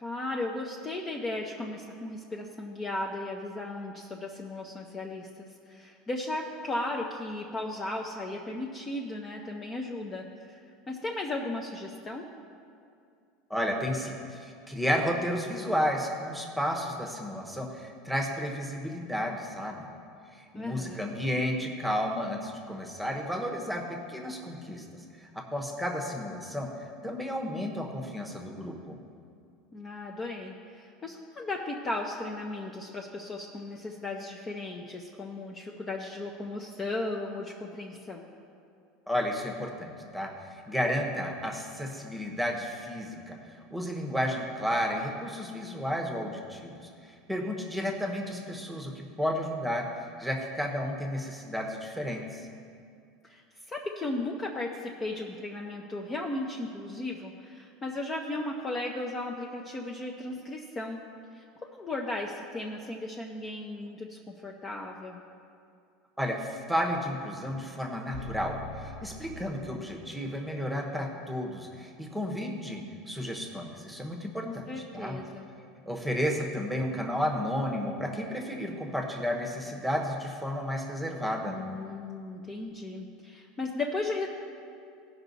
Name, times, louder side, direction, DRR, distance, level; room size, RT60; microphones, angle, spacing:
voice 1, 0.0-10.6 10.9-12.3 15.6-15.7 20.5-21.0 29.7-38.3 53.2-61.0 61.3-65.2 74.4-75.5 81.4-84.3, left 2 dB, 20° left, 0 dB, 0.6 m, -36 dB
voice 2, 13.5-14.1 14.4-19.9 20.3-29.0 39.1-40.4 40.7-43.4 43.7-46.9 47.3-52.5 66.2-74.7 74.9-75.2 75.9-81.6, equal, ahead, 1 dB, 1.0 m, -32 dB
sound 1, 68.1-70.2, left 2 dB, 65° left, 1.2 m, -42 dB
16.0 x 5.6 x 4.0 m, 2.4 s
supercardioid pair, 145°, 0 cm